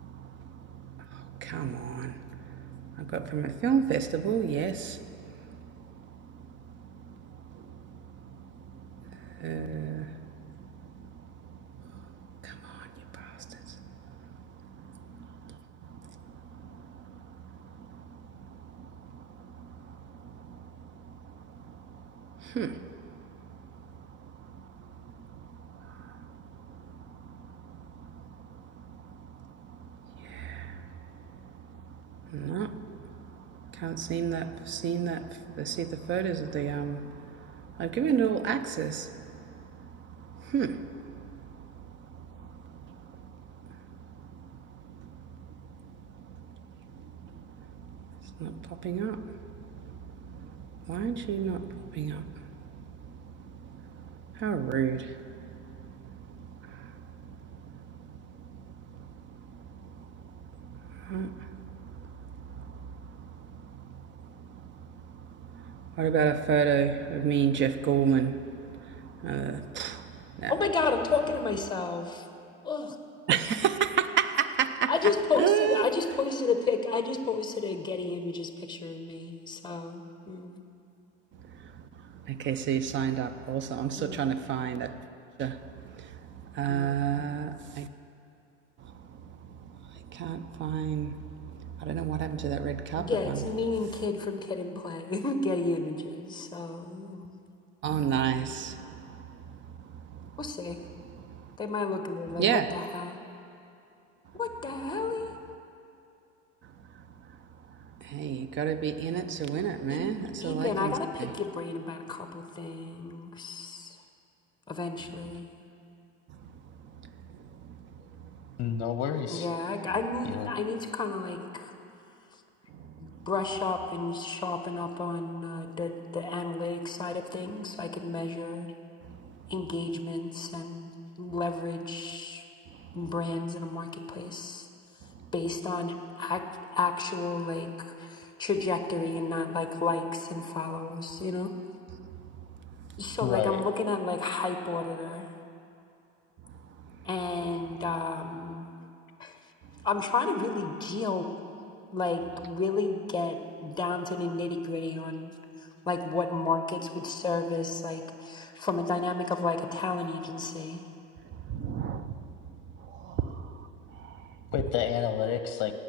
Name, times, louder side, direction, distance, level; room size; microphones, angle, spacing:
voice 1, 0.0-70.0 70.4-70.5 73.3-75.8 81.4-85.0 85.4-87.9 88.8-93.5 97.8-100.4 101.0-101.6 102.4-102.7 106.6-111.3 116.3-118.6 122.7-123.2 129.0-129.5 132.7-133.0 135.0-135.3 142.0-143.1 146.5-147.1 149.7-149.9 161.3-164.5, right 8 dB, 30° right, 0.7 m, -34 dB
voice 2, 70.5-72.3 72.6-73.0 74.9-80.6 84.0-84.3 86.7-86.9 87.1-87.4 92.9-97.4 100.4-100.8 101.6-103.2 104.3-105.3 109.9-110.0 110.4-114.0 114.7-115.5 119.3-121.7 123.0-128.7 129.5-130.9 131.2-132.4 132.9-134.7 135.3-136.4 136.7-141.5 143.0-145.3 147.0-148.7 149.2-149.4 149.8-151.3 151.9-160.9, left 4 dB, 10° left, 1.2 m, -32 dB
voice 3, 118.6-119.5 120.3-120.5 143.2-143.6 164.5-165.7, left 9 dB, 45° left, 0.9 m, -29 dB
18.0 x 6.5 x 7.5 m
hypercardioid pair, 85°, 36 cm